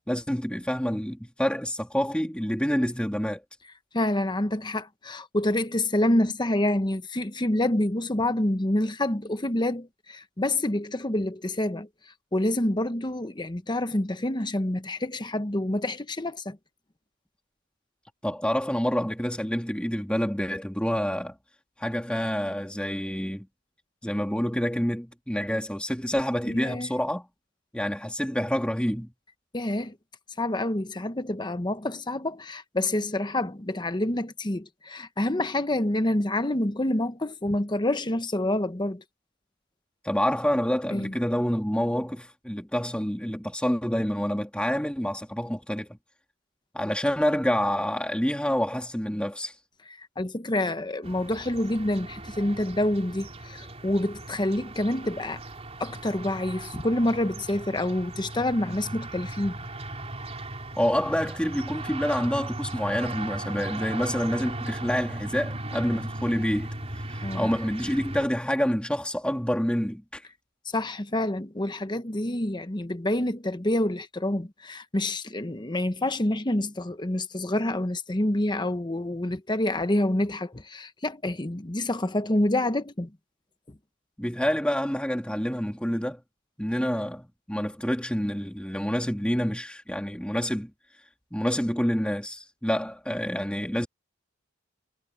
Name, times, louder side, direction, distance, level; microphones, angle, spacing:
voice 1, 0.1-3.4 18.2-21.3 21.8-23.5 24.0-27.3 27.7-29.1 40.0-46.0 46.7-49.5 60.8-66.7 67.1-70.3 84.2-86.2 86.6-90.7 91.3-93.9, equal, 5° left, 2.7 m, -27 dB
voice 2, 3.9-11.9 12.3-16.6 26.4-26.9 29.5-30.0 30.4-39.0 40.9-41.1 50.0-55.4 55.8-59.6 67.2-67.5 70.7-83.1, left 1 dB, 20° left, 1.0 m, -27 dB
sound 1, 51.0-68.3, right 2 dB, 30° right, 3.6 m, -37 dB
head